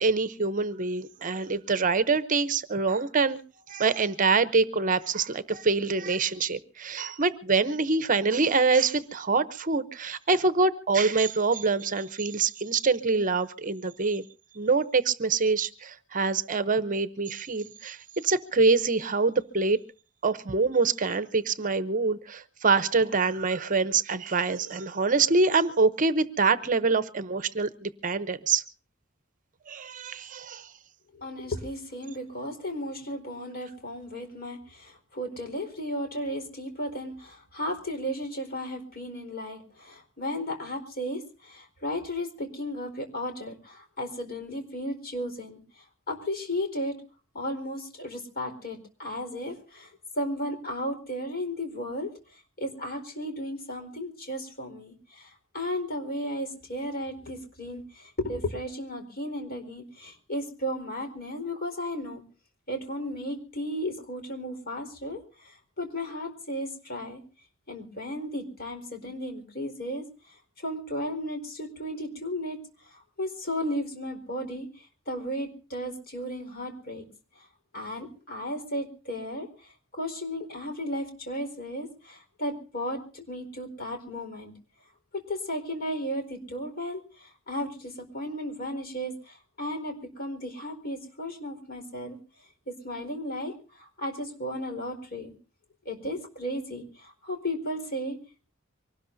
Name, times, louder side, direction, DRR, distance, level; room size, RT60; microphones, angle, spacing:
voice 1, 0.0-3.4 3.7-14.3 14.6-18.0 18.2-19.8 20.2-28.6 29.7-30.7, right 4 dB, 40° right, 13 dB, 0.8 m, -25 dB
voice 2, 31.1-47.0 47.3-49.9 50.2-52.1 52.6-62.2 62.7-67.2 67.7-77.1 77.7-84.5 85.1-92.2 92.7-95.3 95.8-98.2, equal, 50° left, 5 dB, 4.5 m, -34 dB
24.5 x 19.0 x 2.7 m, 0.37 s
head